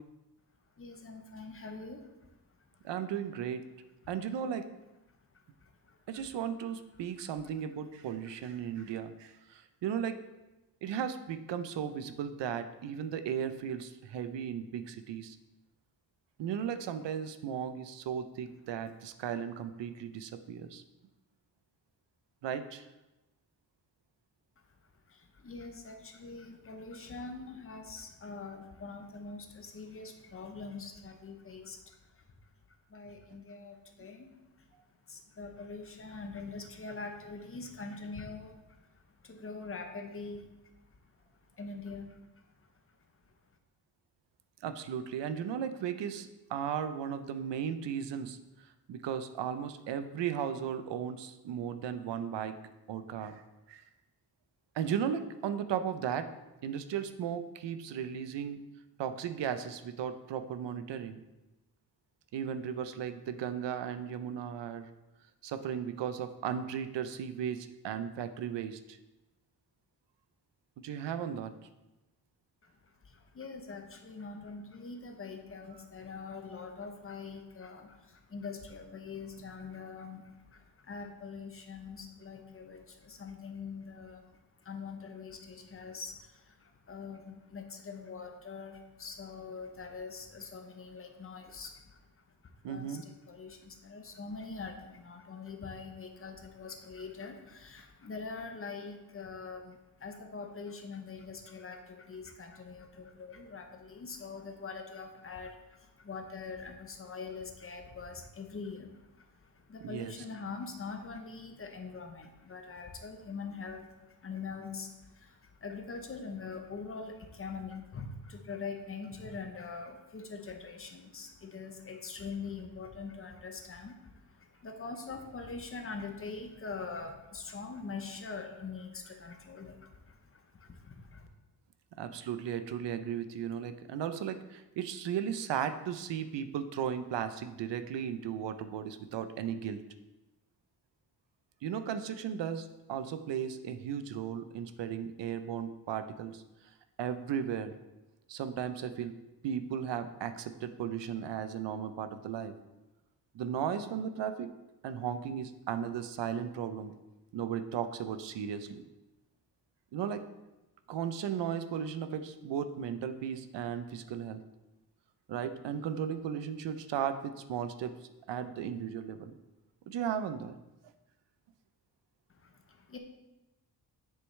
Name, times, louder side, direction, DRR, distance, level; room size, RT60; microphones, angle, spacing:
voice 1, 0.8-2.0 8.8-8.9 25.1-32.0 32.9-34.4 35.1-38.5 39.2-40.5 41.6-42.2 73.0-84.2 84.6-92.0 92.6-108.9 109.2-109.3 109.7-113.9 114.2-124.0 124.4-131.3 172.4-173.0, left 4 dB, 35° left, 4 dB, 0.7 m, -43 dB
voice 2, 2.8-3.6 4.1-4.6 6.1-10.2 10.8-15.4 16.4-20.8 22.4-22.9 44.6-48.4 48.9-52.6 52.9-53.4 53.7-53.8 54.7-56.3 56.6-58.6 59.0-61.2 62.3-64.9 65.4-69.0 70.8-71.5 75.7-75.8 92.6-93.0 109.8-110.2 132.0-139.8 141.6-146.4 147.0-147.7 148.3-149.1 149.4-152.5 153.3-154.5 154.8-156.9 157.3-158.8 159.9-160.2 160.9-164.4 165.3-168.0 168.3-169.3 169.9-170.6, right 8 dB, 90° right, 11 dB, 0.6 m, -36 dB
7.8 x 6.6 x 3.2 m, 1.0 s
wide cardioid pair, 180°, 41 cm